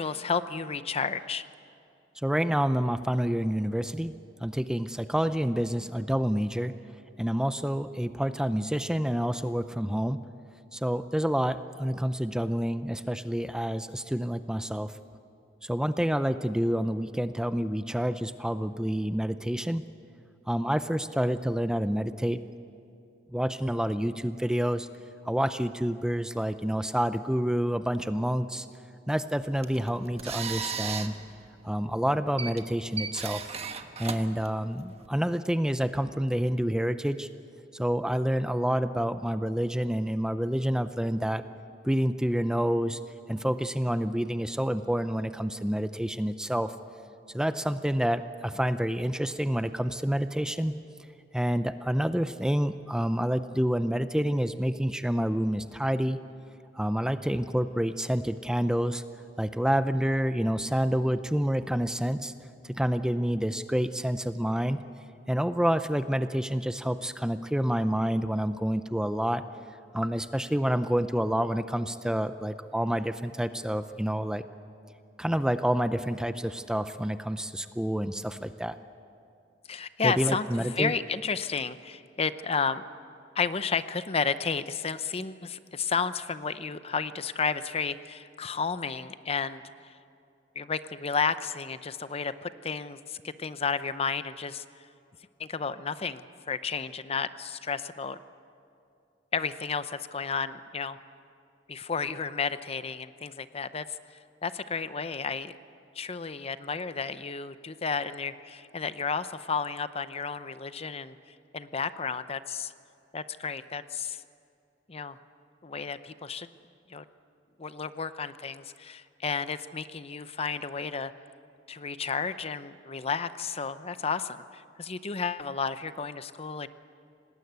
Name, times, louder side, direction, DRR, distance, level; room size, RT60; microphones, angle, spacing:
voice 1, 0.0-1.4 79.7-80.5 80.7-82.8 83.3-90.0 90.6-94.6 95.4-98.2 99.3-101.0 101.7-104.0 104.4-105.6 105.9-112.7 113.1-114.2 114.9-115.2 115.6-116.5 116.9-117.0 117.6-121.1 121.7-126.7, left 5 dB, 35° left, 13 dB, 0.7 m, -32 dB
voice 2, 2.2-4.1 4.4-6.7 7.2-10.2 10.7-14.9 15.6-19.8 20.5-22.4 23.3-24.9 25.3-28.7 29.1-31.1 31.6-33.5 34.0-37.3 37.7-41.4 41.8-43.0 43.3-46.7 47.3-50.8 51.3-56.2 56.7-59.0 59.4-62.3 62.6-64.8 65.3-69.4 69.9-74.4 75.2-78.8 80.0-80.9, equal, 5° right, 11 dB, 0.5 m, -28 dB
sound 1, 29.4-35.1, right 5 dB, 35° right, 1.3 m, -37 dB
26.5 x 19.5 x 8.1 m, 2.5 s
head